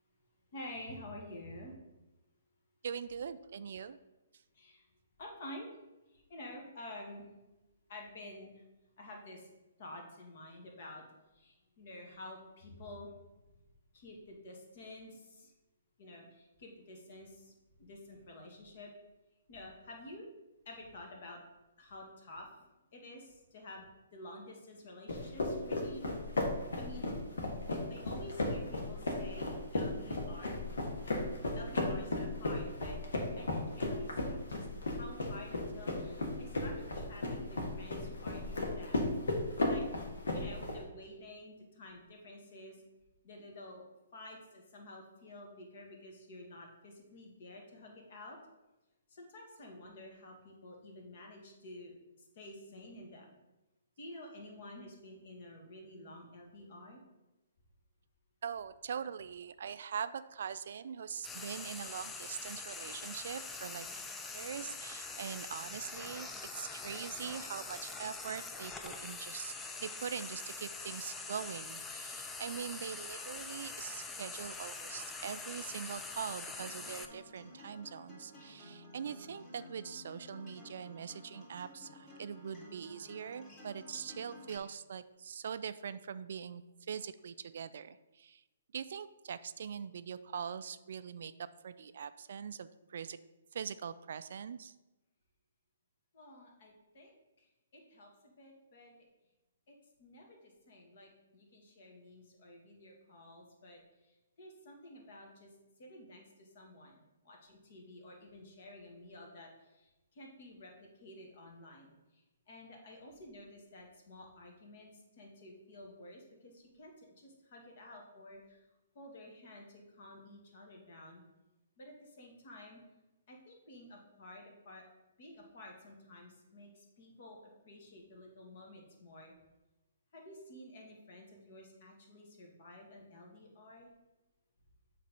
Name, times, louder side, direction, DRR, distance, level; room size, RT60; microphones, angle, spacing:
voice 1, 0.5-1.7 4.5-4.8 5.2-5.7 6.1-7.3 7.9-8.6 9.0-9.5 9.8-11.0 11.3-13.1 13.9-15.5 16.0-17.5 17.8-18.9 19.5-20.3 20.7-21.4 21.8-22.5 22.9-23.8 24.1-26.1 26.8-27.1 27.9-30.6 31.6-33.0 33.4-39.1 39.7-39.8 40.3-42.8 43.2-43.8 44.1-48.4 49.1-53.4 54.0-57.0 96.1-97.5 97.7-98.9 99.7-105.5 105.8-112.2 112.5-118.6 119.0-121.2 121.8-122.8 123.3-124.8 125.2-129.3 130.1-133.9, left 1 dB, 50° left, 1 dB, 1.8 m, -51 dB
voice 2, 2.8-4.0 58.4-69.5 69.8-88.4 88.7-93.2 93.5-94.7, right 7 dB, 55° right, 13 dB, 0.3 m, -42 dB
sound 1, 25.1-40.8, left 2 dB, 70° left, 1.5 m, -35 dB
Frying (food), 61.2-77.1, left 3 dB, 10° left, 0.5 m, -44 dB
Acoustic guitar, 76.6-84.6, left 1 dB, 30° left, 2.5 m, -54 dB
7.5 x 3.3 x 5.4 m, 1.0 s
figure-of-eight pair, 125°, 0 cm